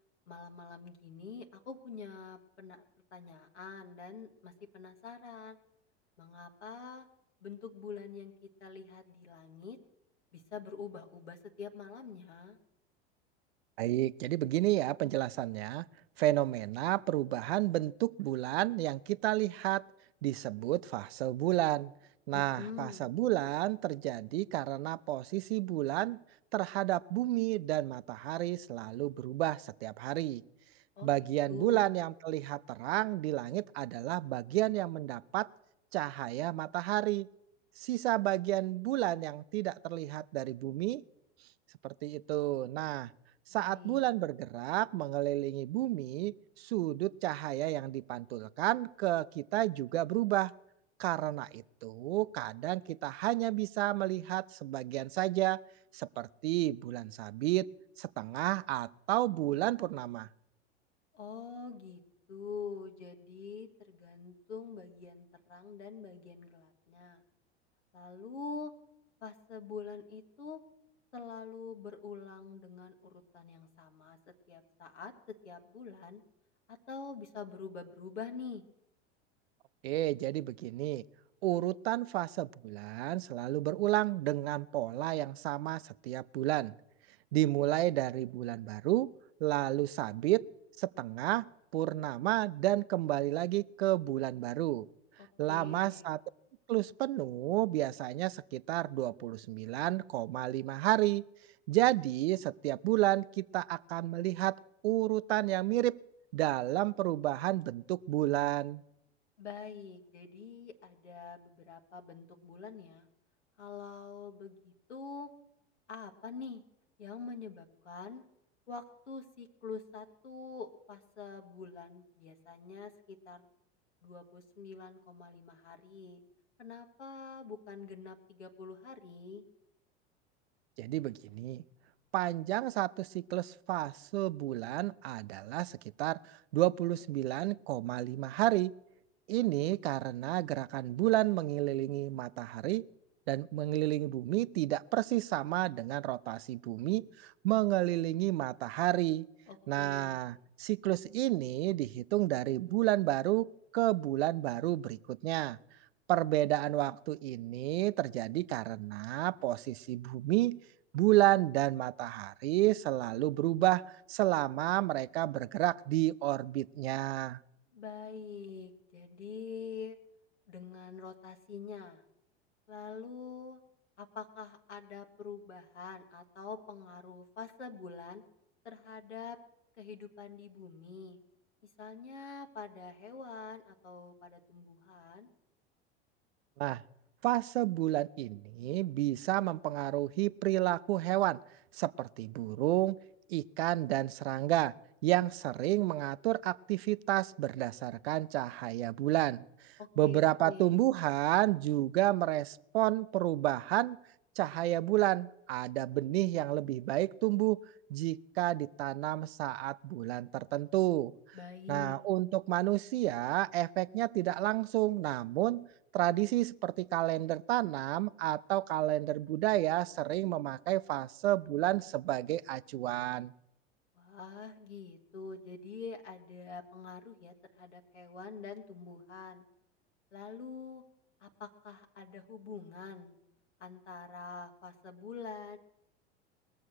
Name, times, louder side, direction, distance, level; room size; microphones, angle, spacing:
voice 1, 0.3-2.8 3.1-5.6 6.2-7.1 7.4-8.3 8.6-9.8 10.3-12.6 22.3-23.1 31.0-31.9 43.5-44.1 61.1-62.0 62.3-67.2 67.9-68.7 69.2-70.6 71.1-74.2 74.5-76.2 76.7-78.6 95.2-96.1 109.4-113.1 113.6-115.3 115.9-116.6 117.0-118.2 118.7-123.5 124.0-126.2 126.6-129.4 149.5-150.3 167.7-170.0 170.5-172.0 172.7-173.6 174.0-178.2 178.6-179.4 179.8-181.2 181.8-185.3 199.8-200.2 200.4-200.8 211.3-212.0 224.0-229.4 230.1-230.8 231.2-233.1 233.6-235.6, left 5 dB, 85° left, 1.3 m, -46 dB
voice 2, 13.8-15.9 16.2-19.8 20.2-21.9 22.3-26.2 26.5-30.4 31.0-35.5 35.9-37.3 37.8-41.0 41.8-43.1 43.5-50.5 51.0-55.6 55.9-57.7 58.0-60.3 79.8-81.0 81.4-86.7 87.3-89.1 89.4-90.4 90.8-91.5 91.7-94.9 95.4-96.2 96.7-101.2 101.7-104.6 104.8-106.0 106.3-108.8 130.8-131.6 132.1-136.2 136.5-138.7 139.3-142.8 143.3-149.3 149.7-153.5 153.7-155.6 156.1-160.6 160.9-167.4 186.6-186.8 187.2-191.4 191.7-193.0 193.3-194.7 195.0-199.4 200.0-204.0 204.4-207.6 207.9-211.1 211.7-215.7 215.9-223.3, right 16 dB, 65° right, 0.5 m, -31 dB
20.0 x 7.1 x 6.2 m
hypercardioid pair, 90°, 34 cm